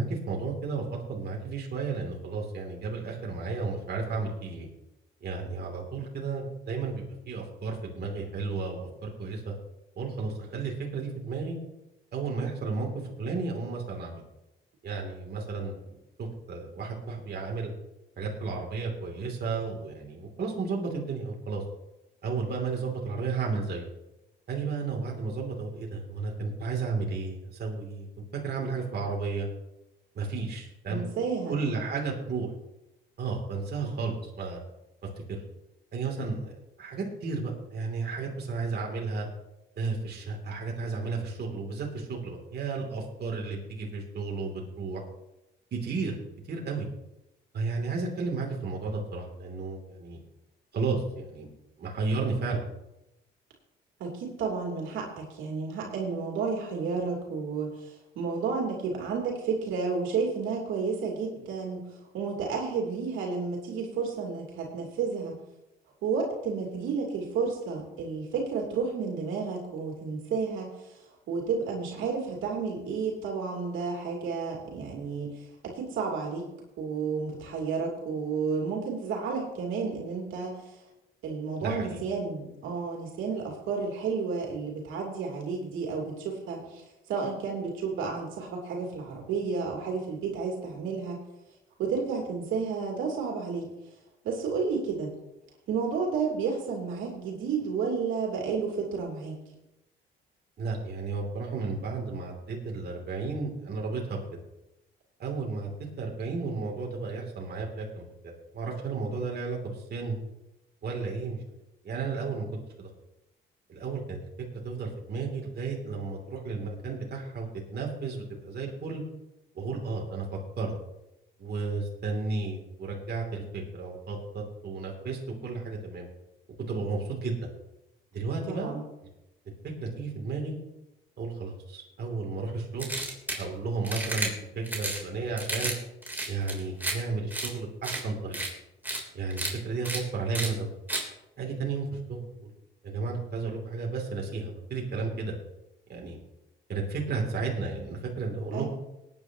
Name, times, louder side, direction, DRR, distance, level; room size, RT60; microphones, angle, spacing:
voice 1, 0.0-4.7 5.2-9.5 10.0-11.6 12.1-14.2 14.8-15.8 16.2-17.7 18.2-21.6 22.2-23.9 24.5-28.1 28.4-29.5 30.1-31.0 31.5-32.5 33.2-34.6 35.3-35.4 35.9-39.3 39.8-45.0 45.7-46.1 46.5-46.9 47.5-50.2 50.7-51.5 51.8-52.6 81.6-82.0 100.6-104.2 105.2-110.2 110.8-111.4 111.8-112.9 113.7-114.2 114.6-119.0 119.5-120.3 120.6-120.7 121.4-126.0 126.7-127.4 128.1-128.7 129.6-130.5 131.2-132.9 133.4-135.7 136.3-138.4 139.1-140.7 141.4-142.5 142.8-145.3 145.9-146.2 146.7-148.6, right 4 dB, 55° right, -1 dB, 3.0 m, -33 dB
voice 2, 30.9-31.6 54.0-57.9 58.1-61.8 62.1-65.3 66.0-70.7 71.3-75.3 75.6-76.4 76.8-80.6 81.2-86.8 87.1-91.2 91.8-93.7 94.2-95.1 95.7-99.4 128.5-128.8 148.5-148.6, right 5 dB, 90° right, -2 dB, 3.1 m, -31 dB
sound 1, 132.8-133.4 133.8-134.3 134.7-135.0 135.4-135.8 136.0-136.9 137.3-137.5 137.8-138.0 138.3-138.5 138.8-139.0 139.3-139.5 139.8-140.0 140.3-140.5 140.9-141.0, right 2 dB, 10° right, 3.6 m, -31 dB
19.0 x 9.7 x 3.0 m, 0.93 s
cardioid pair, 90°, 20 cm